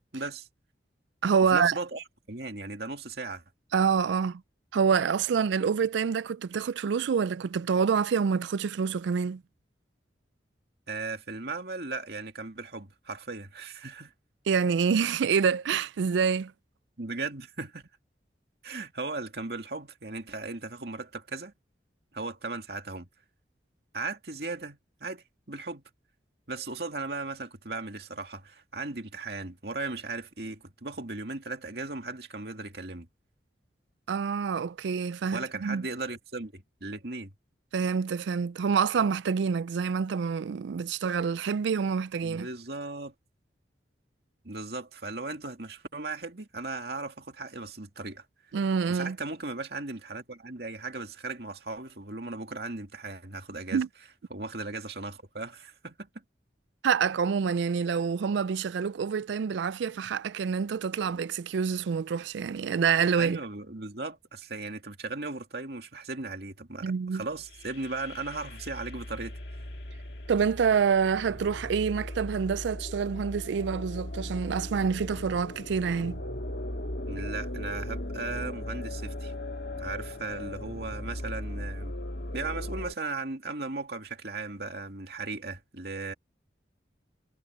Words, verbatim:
بس. وفي هو نفس الوقت اه كمان يعني ده نص ساعة. اه اه هو اصلا الاوفر تايم ده كنت بتاخد فلوسه ولا كنت بتقعدوا عافية وما تاخدش فلوسه كمان؟ آه في المعمل لا، يعني كان بالحب حرفيا. يعني ايه؟ ايه ده؟ ازاي؟ بجد. هو اللي كان بالحب، يعني انت انت هتاخد مرتب كذا، هو الثمان ساعات اهم، قعدت زيادة عادي بالحب. بس قصادها انا بقى مثلا كنت بعمل ايه الصراحة؟ عندي امتحان ورايا مش عارف ايه، كنت باخد باليومين ثلاثة اجازة ومحدش كان بيقدر يكلمني، اه اوكي ولا فهمت. كان حد يقدر يخصم لي الاتنين. فهمت فهمت هم اصلا محتاجينك زي ما انت م- بتشتغل حبي، هم محتاجينك. بالظبط. بالظبط، فلو انتوا هتمشوا معايا حبي انا هعرف اخد حقي بس بالطريقة. وساعات امم. كان ممكن ما يبقاش عندي امتحانات ولا عندي اي حاجة، بس خارج مع اصحابي فبقول لهم انا بكرة عندي امتحان هاخد اجازة، فبقوم واخد الاجازة عشان اخرج، فاهم؟ حقك عموما، يعني لو هم بيشغلوك اوفر تايم بالعافية فحقك ان انت تطلع باكسكيوزز وما تروحش، يعني ده اقل واجب. ايوه بالظبط، اصل يعني انت بتشغلني اوفر تايم ومش محاسبني عليه، طب ما مم. خلاص سيبني بقى، انا انا هعرف اصيح عليك بطريقتي. طب انت هتروح ايه مكتب هندسة تشتغل مهندس ايه بقى بالظبط؟ عشان اسمع ان في تفرعات كتيرة يعني. لا انا هبقى مهندس سيفتي، عارف اللي هو مثلا آه، بيبقى مسؤول مثلا عن امن الموقع بشكل عام بقى، من حريقه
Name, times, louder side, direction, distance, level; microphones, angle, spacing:
voice 1, 0.1-0.5 1.5-3.4 10.9-14.1 17.0-17.8 18.6-21.5 22.1-23.1 23.9-25.8 26.5-33.1 35.3-37.3 42.2-43.1 44.4-48.2 48.9-53.8 54.3-56.1 63.2-69.4 77.1-79.3 79.8-81.9 82.3-86.1, right 3 dB, 60° right, 2.3 m, -37 dB
voice 2, 1.2-1.7 3.7-4.4 4.7-9.4 14.5-16.5 34.1-35.9 37.7-42.5 48.5-49.2 53.7-53.9 56.8-63.4 66.8-67.2 70.3-76.2, right 6 dB, 75° right, 0.4 m, -27 dB
sound 1, 67.4-82.9, left 1 dB, 65° left, 2.0 m, -38 dB
head